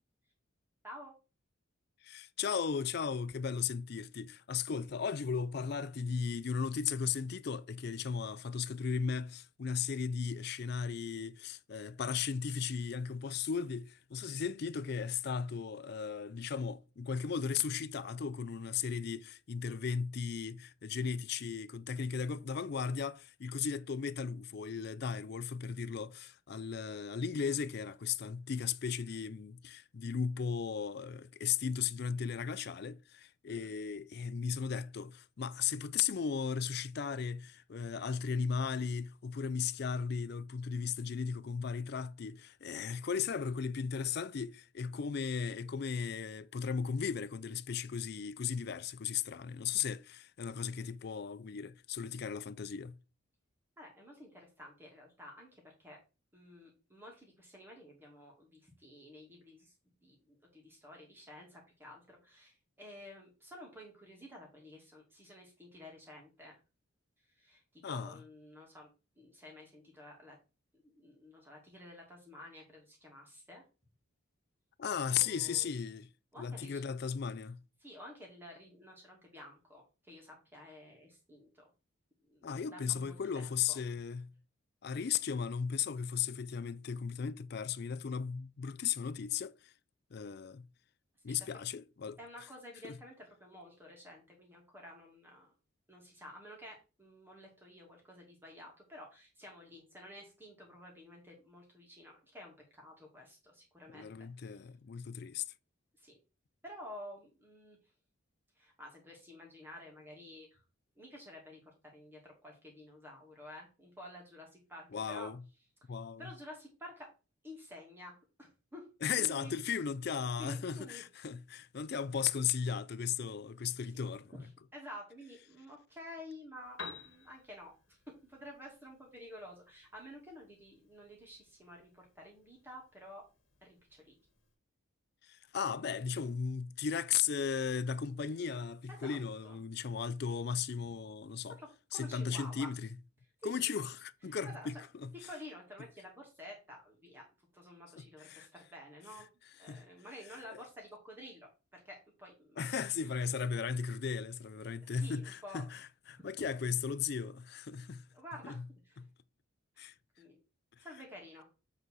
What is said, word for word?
Ciao. Ciao, ciao, che bello sentirti. Ascolta, oggi volevo parlarti di, di una notizia che ho sentito e che, diciamo, ha fatto scaturire in me una serie di scenari eh, parascientifici anche un po' assurdi. Non so se hai sentito che è stato, eh, diciamo, in qualche modo resuscitato con una serie di interventi eh, genetici con tecniche d'ago- d'avanguardia, il cosiddetto metalufo, il direwolf, per dirlo al- all'inglese, che era questa antica specie di di lupo eh, estintosi durante l'era glaciale e, e mi sono detto, ma se potessimo resuscitare eh, altri animali oppure mischiarli dal punto di vista genetico con vari tratti, eh, quali sarebbero quelli più interessanti e come, e come potremmo convivere con delle specie così, così diverse, così strane? Non so se è una cosa che ti può, come dire, solleticare la fantasia. Allora, è molto interessante in realtà, anche perché mh, molti di questi animali li abbiamo visti nei libri di, di- oddio, di storia, di scienza più che altro. E sono un po' incuriosita da quelli che son- si sono estinti da recente. Tipo, Ah, mh, non so mh, se hai mai sentito la, la- mh, non so, la tigre della Tasmania, credo si chiamasse, ah, sì, sì, o, sì, o la anche il, tigre ri- della Tasmania. sì, o anche il rinoceronte bianco, che io sappia è estinto Ah, mh, io da non pensavo che molto quello tempo. fosse a rischio, ma non pensavo che fosse effettivamente completamente perso. Mi hai dato una bruttissima notizia. Eh, mi Sì, perché spiace. ma- è una cosa evidentemente proprio molto recente, quindi ancora non, non si sa, a meno che mh, ho letto io qualcosa di sbagliato, però siamo lì, se non è estinto probabilmente molto vicino, il che è un peccato questo, È sicuramente. veramente molto triste. Sì, però mh, ma se dovessi immaginare, magari mi piacerebbe riportare indietro qualche dinosauro, eh? Un po' alla Jurassic Park, però, Wow, però wow. Jurassic Park insegna, Esatto, quindi il film non ti ha, sì, quindi non ti ha un po' sconsigliato questo, questo sì, ritorno, ecco. esatto, quindi mm, ok, ma mm, anche no, potrebbe essere un po' pericoloso, a meno che non li, ri- non li riuscissimo a riportare in vita, però rimpiccioliti. Ah, beh, diciamo un T-Rex eh, da compagnia piccolino, Esatto, diciamo alto massimo, non so, proprio come settanta Chihuahua. centimetri. Sì, Come ci vuole? Ancora più esatto, cioè, piccolo. piccolino, te lo metti nella borsetta, via, tutto sommato ci dovrebbe star bene, no? Eh, magari non la borsa di coccodrillo, perché poi, mm, Sì, perché sarebbe veramente crudele, sarebbe veramente... sì, un po', Ma chi è questo? Lo zio? guarda, quindi sarebbe carino.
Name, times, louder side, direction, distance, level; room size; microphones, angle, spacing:
voice 1, 2.0-53.0 67.8-68.2 74.8-76.1 76.4-77.6 82.4-84.3 84.8-89.7 90.1-90.7 91.2-92.2 92.8-93.0 103.9-105.4 114.9-115.4 115.9-116.3 119.0-124.3 135.2-141.6 141.9-142.9 143.4-145.1 148.0-148.5 149.7-149.8 150.5-150.6 152.6-158.1 158.4-158.6 159.0-159.1 159.8-159.9, left 6 dB, 50° left, 0.4 m, -36 dB
voice 2, 53.8-56.0 56.3-59.7 60.0-66.6 67.3-68.9 69.2-70.4 70.7-73.6 75.1-75.7 76.3-76.8 77.8-81.7 82.3-83.8 91.3-91.5 92.2-95.5 95.9-104.6 106.0-106.1 106.6-107.8 108.6-110.6 111.0-115.3 116.2-117.1 117.4-118.9 119.2-119.5 120.4-121.2 123.2-123.3 124.7-133.2 133.6-134.1 138.9-139.2 139.4-139.6 141.5-142.7 143.4-143.6 144.4-144.8 145.2-147.2 147.5-149.3 149.6-153.1 154.8-155.7 156.1-156.2 158.1-159.1 160.2-160.4 160.8-161.4, left 1 dB, 10° right, 2.5 m, -51 dB
Piano, 126.5-134.5, left 4 dB, 65° left, 2.0 m, -55 dB
8.1 x 3.9 x 4.6 m
head